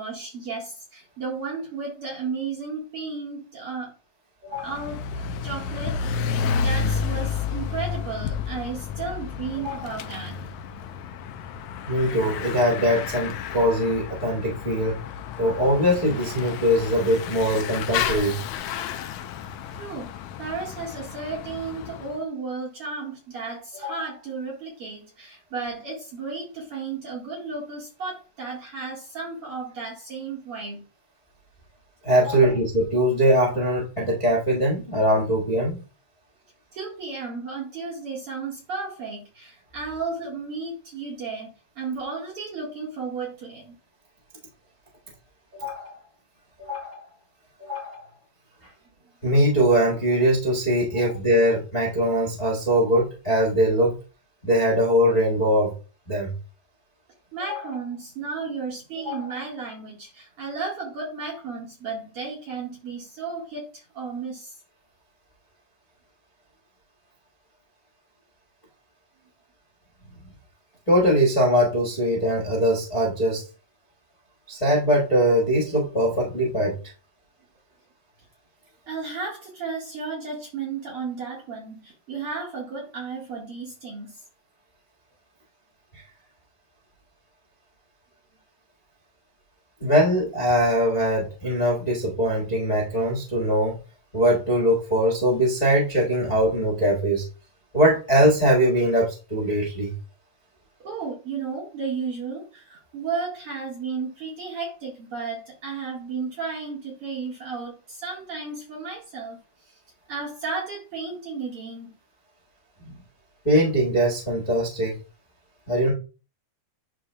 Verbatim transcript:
Gosh, yes, the one with the amazing paint uh, out chocolate. That was incredible. I still dream about that. Me too. It had that some cozy, authentic feel. So obviously this new place is a bit more contemporary. True, Paris has a certain old world charm that's hard to replicate, but it's great to find a good local spot that has some of that same vibe. Absolutely. So Tuesday afternoon at the cafe then, around two p m. two p m on Tuesday sounds perfect. I'll meet you there. I'm already looking forward to it. Me too. I'm curious to see if their macarons are so good as they looked. They had a whole rainbow of them. Macarons, now you're speaking my language. I love a good macarons, but they can't be so hit or miss. Totally, some are too sweet and others are just sad, but uh, these look perfectly piped. I'll have to trust your judgment on that one. You have a good eye for these things. Well, I've had enough disappointing macarons to know what to look for. So, besides checking out new cafes, what else have you been up to lately? Oh, you know, the usual. Work has been pretty hectic, but I have been trying to crave out sometimes for myself. I've started painting again. Painting, that's fantastic. I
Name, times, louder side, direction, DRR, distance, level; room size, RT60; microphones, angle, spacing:
voice 1, 0.0-3.9 4.4-6.2 6.6-10.5 19.7-20.1 20.4-30.9 32.2-32.6 36.7-43.8 45.5-46.1 46.6-47.2 47.6-48.2 48.6-48.7 50.9-51.1 57.3-63.7 63.9-64.6 78.9-84.2 100.8-109.4 109.7-109.8 110.1-111.9, right 4 dB, 50° right, -4 dB, 2.3 m, -33 dB
Bicycle / Mechanisms, 4.6-22.2, left 6 dB, 80° left, 1.8 m, -31 dB
voice 2, 11.9-15.0 15.4-18.4 32.0-35.8 49.2-53.9 54.4-55.7 56.1-56.3 70.9-73.4 74.5-76.8 89.8-93.8 94.1-97.2 97.7-99.9 112.8-112.9 113.4-115.0 115.7-115.9, equal, 40° left, -5 dB, 0.5 m, -21 dB
11.0 x 4.1 x 2.2 m, 0.33 s
omnidirectional pair, 3.7 m